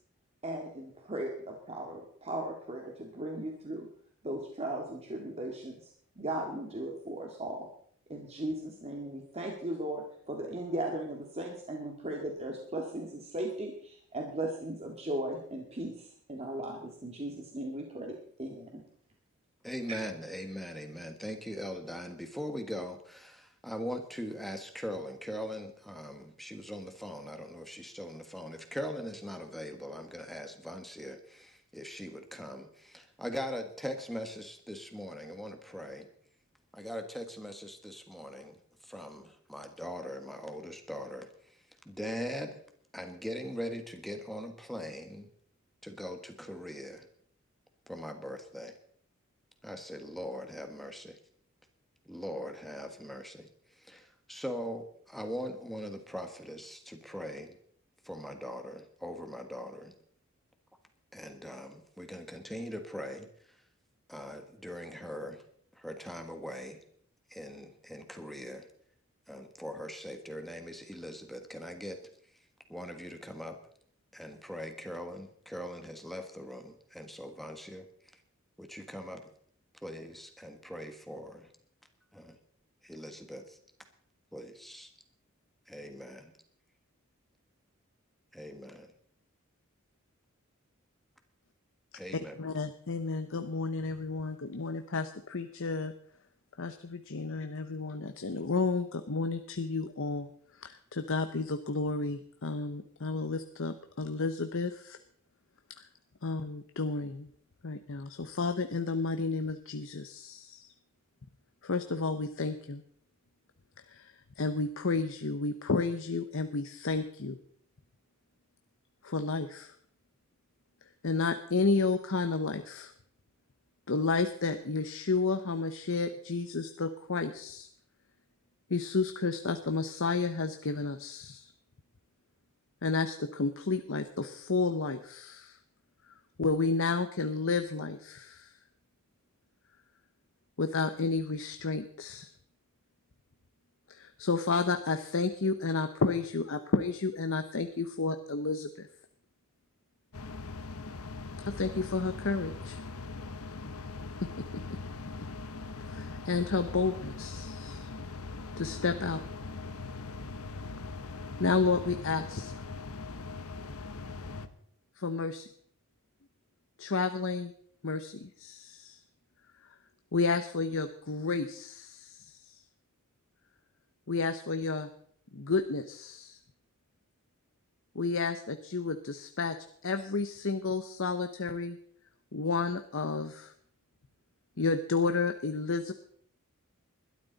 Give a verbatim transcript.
and in prayer, the power, power of prayer to bring you through those trials and tribulations. God will do it for us all. In Jesus' name, we thank you, Lord, for the ingathering of the saints, and we pray that there's blessings of safety and blessings of joy and peace in our lives. In Jesus' name we pray. Amen. Amen, amen, amen. Thank you, Elder Diane. Before we go, I want to ask Carolyn. Carolyn, um, she was on the phone. I don't know if she's still on the phone. If Carolyn is not available, I'm going to ask Vancia if she would come. I got a text message this morning. I want to pray. I got a text message this morning from my daughter, my oldest daughter. Dad, I'm getting ready to get on a plane to go to Korea for my birthday. I said, Lord, have mercy. Lord, have mercy. So I want one of the prophetess to pray for my daughter, over my daughter. And um, we're going to continue to pray uh, during her her time away in in Korea um, for her safety. Her name is Elizabeth. Can I get one of you to come up and pray? Carolyn. Carolyn has left the room. And so, Vancia, would you come up, please, and pray for uh, Elizabeth, please? Amen. Amen. Amen. Amen. Amen. Good morning, everyone. Good morning, Pastor Preacher, Pastor Regina, and everyone that's in the room. Good morning to you all. To God be the glory. Um, I will lift up Elizabeth um, during right now. So, Father, in the mighty name of Jesus, first of all, we thank you and we praise you. We praise you and we thank you for life. And not any old kind of life. The life that Yeshua HaMashiach, Jesus the Christ, Jesus Christus, the Messiah, has given us. And that's the complete life, the full life, where we now can live life without any restraints. So, Father, I thank you and I praise you. I praise you and I thank you for Elizabeth. I thank you for her courage and her boldness to step out. Now, Lord, we ask for mercy, traveling mercies. We ask for your grace. We ask for your goodness. We ask that you would dispatch every single solitary one of your daughter Elizabeth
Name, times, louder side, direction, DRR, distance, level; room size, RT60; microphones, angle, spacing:
voice 1, 0.4-3.9 4.2-5.7 6.2-7.7 8.1-18.8, right 1 dB, 30° right, 1 dB, 2.0 m, -37 dB
voice 2, 19.6-36.1 36.7-41.6 41.8-42.6 42.9-45.3 45.8-47.1 47.9-48.8 49.6-51.2 52.0-57.6 58.0-59.9 61.1-63.3 64.1-65.4 65.7-66.8 67.3-68.7 69.3-72.0 72.7-73.6 74.1-78.2 78.6-79.2 79.8-81.5 82.1-82.4 82.8-83.6 84.3-84.9 85.7-86.3 88.3-88.9 91.9-92.3, equal, ahead, 5 dB, 1.5 m, -41 dB
voice 3, 92.1-95.9 96.6-100.3 100.6-105.0 106.2-107.3 107.6-110.7 111.6-112.8 113.9-117.4 119.0-119.7 121.0-122.9 123.9-127.7 128.7-131.5 132.8-135.6 136.4-138.5 140.6-142.3 143.9-148.9 151.4-152.8 154.4-154.5 155.9-157.9 158.6-159.2 161.4-162.5 165.0-165.5 166.8-167.5 167.8-169.0 170.1-172.6 174.1-174.9 175.3-176.4 177.9-179.6 179.8-181.8 182.3-183.5 184.6-185.9, left 4 dB, 65° left, 9 dB, 0.9 m, -31 dB
sound 1, 150.1-164.5, left 3 dB, 85° left, 1.1 m, -41 dB
21.0 x 13.0 x 4.1 m, 0.63 s
head